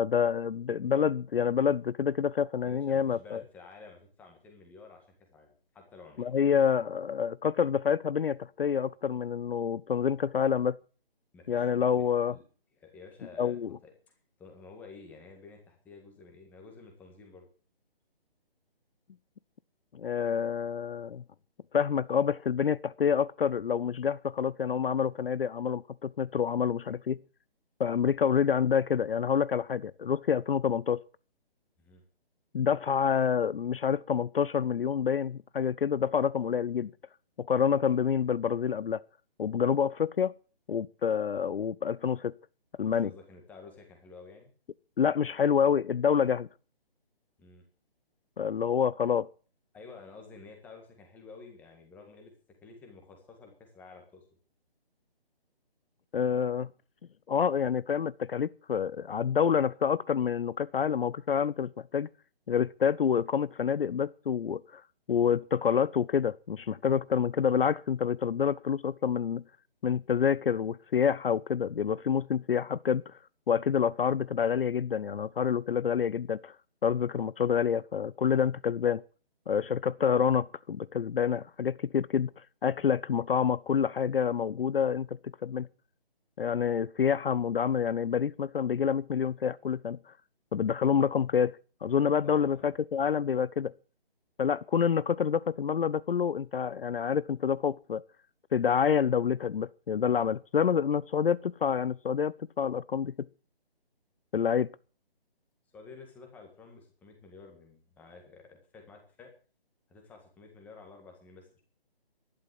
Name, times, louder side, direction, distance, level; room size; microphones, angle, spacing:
voice 1, 0.0-3.4 6.2-10.8 11.5-12.4 13.4-13.8 19.9-21.2 21.7-27.2 27.8-31.0 32.5-36.9 37.4-39.0 39.4-40.3 40.7-42.3 42.8-43.1 45.0-46.5 48.4-49.3 56.1-56.7 57.3-62.1 62.5-64.8 65.1-69.4 69.8-73.2 73.5-76.6 76.8-79.0 79.5-82.3 82.6-85.1 85.4-85.7 86.4-90.1 90.5-93.7 94.4-98.0 98.5-103.3 104.3-104.7, left 7 dB, 65° left, 0.6 m, -27 dB
voice 2, 2.6-6.3 11.3-12.4 12.8-13.9 14.4-17.5 31.8-32.0 42.8-44.5 47.4-47.6 49.7-52.3 52.6-54.2 92.2-92.7 105.7-109.3 109.9-111.6, left 4 dB, 5° left, 1.9 m, -51 dB
11.5 x 11.0 x 7.7 m
hypercardioid pair, 165°, 30 cm